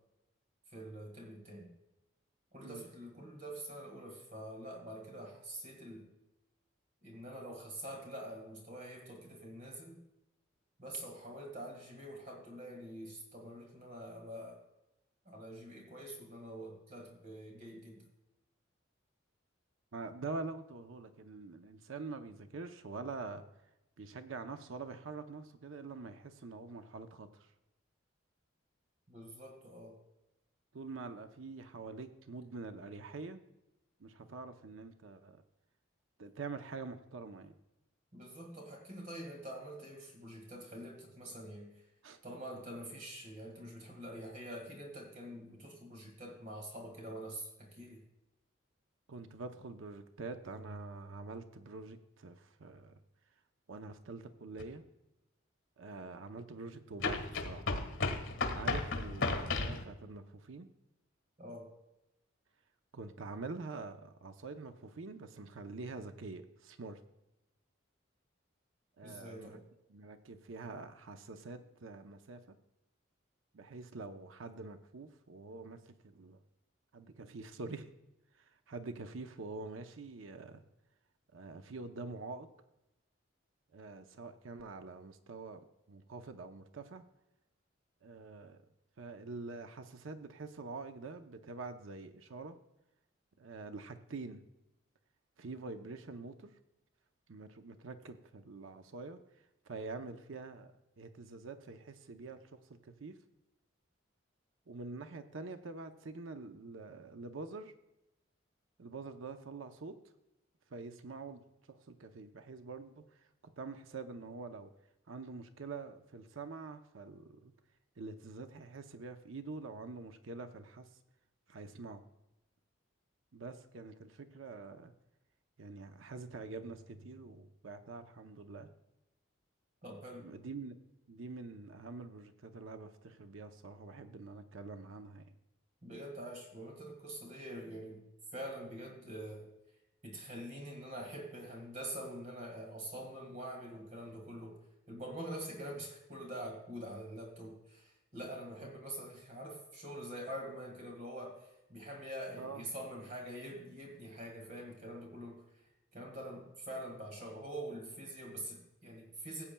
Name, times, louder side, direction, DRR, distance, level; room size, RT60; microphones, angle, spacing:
voice 1, 0.7-1.7 2.5-6.1 7.0-10.0 10.8-14.6 15.3-18.0 29.1-30.0 38.1-41.8 42.2-48.0 61.4-61.7 69.0-69.6 129.8-130.3 135.8-138.0 138.3-139.5 140.0-144.6 144.9-155.6 155.9-159.4, right 1 dB, 40° right, 1 dB, 1.8 m, -45 dB
voice 2, 19.9-23.4 24.0-27.5 30.7-33.4 34.0-35.4 36.2-37.5 42.0-42.2 49.1-52.9 53.7-54.8 55.8-57.8 58.5-60.7 62.9-67.0 69.0-69.6 69.9-72.6 73.5-76.4 76.9-77.9 78.3-80.6 81.3-82.5 83.7-87.0 88.0-88.6 89.0-92.6 93.4-94.4 95.4-96.5 97.3-99.2 99.7-103.1 104.7-107.7 108.8-109.9 110.7-111.4 111.7-113.0 113.4-114.7 115.1-117.5 118.0-120.9 121.5-122.0 123.3-124.9 125.6-128.7 130.2-130.8 131.1-135.3 148.6-148.7 152.4-152.7, right 3 dB, 85° right, 8 dB, 0.7 m, -46 dB
sound 1, 54.6-54.7 57.0-59.8, left 3 dB, 75° left, 1.5 m, -34 dB
15.5 x 8.5 x 2.2 m, 0.92 s
head